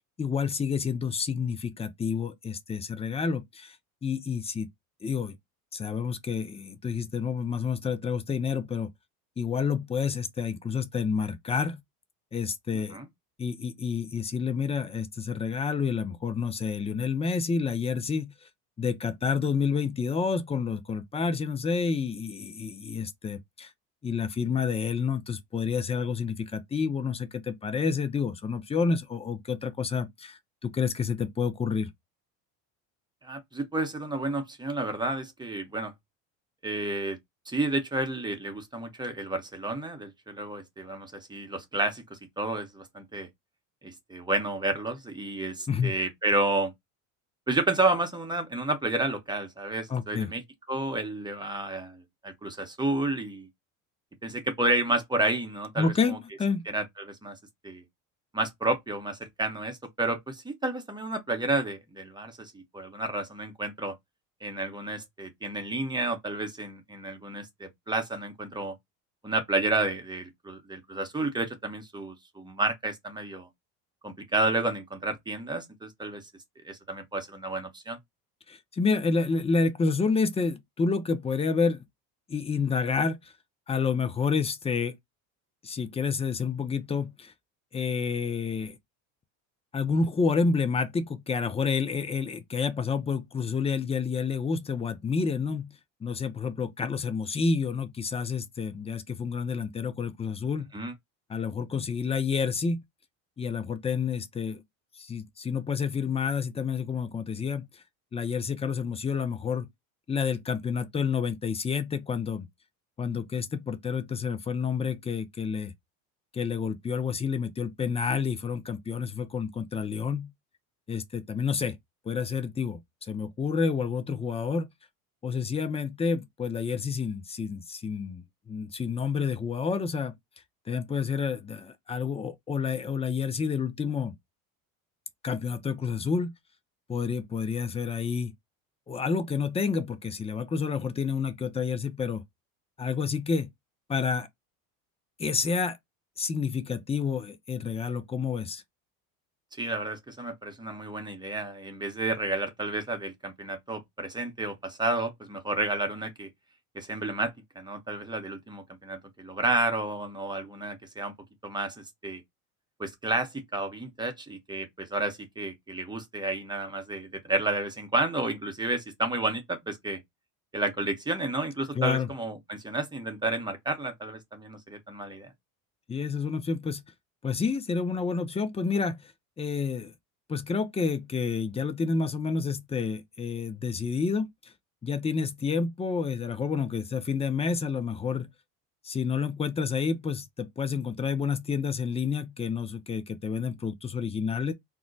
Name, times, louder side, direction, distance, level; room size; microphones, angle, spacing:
voice 1, 0.2-3.8 4.0-4.7 5.0-5.4 5.7-8.9 9.4-11.8 12.3-13.0 13.4-18.3 18.8-23.7 24.0-31.9 45.7-45.9 49.9-50.3 55.8-56.6 78.5-81.8 82.3-83.3 83.7-84.9 85.6-87.3 87.7-88.8 89.7-95.7 96.0-100.7 101.3-102.8 103.4-104.6 105.0-107.8 108.1-109.7 110.1-112.5 113.0-115.7 116.3-120.3 120.9-121.8 122.1-124.7 125.2-130.1 130.7-134.1 135.2-136.3 136.9-138.3 138.9-142.2 142.8-143.5 143.9-144.3 145.2-145.8 146.2-148.6 171.7-172.1 175.9-176.8 177.2-179.1 179.4-179.9 180.3-184.5 184.8-188.3 188.8-194.5, left 5 dB, 15° left, 0.4 m, -29 dB
voice 2, 33.2-35.9 36.6-37.2 37.5-43.3 43.8-46.7 47.5-50.4 50.7-53.5 54.2-56.2 56.7-57.3 57.6-57.8 58.3-63.9 64.4-68.7 69.2-73.5 74.0-76.3 76.6-78.0 100.7-100.9 149.6-156.3 156.7-161.1 161.4-161.8 162.0-162.2 162.8-170.0 170.5-175.3, right 2 dB, 10° right, 0.7 m, -31 dB
2.3 x 2.1 x 3.8 m
supercardioid pair, 85°, 42 cm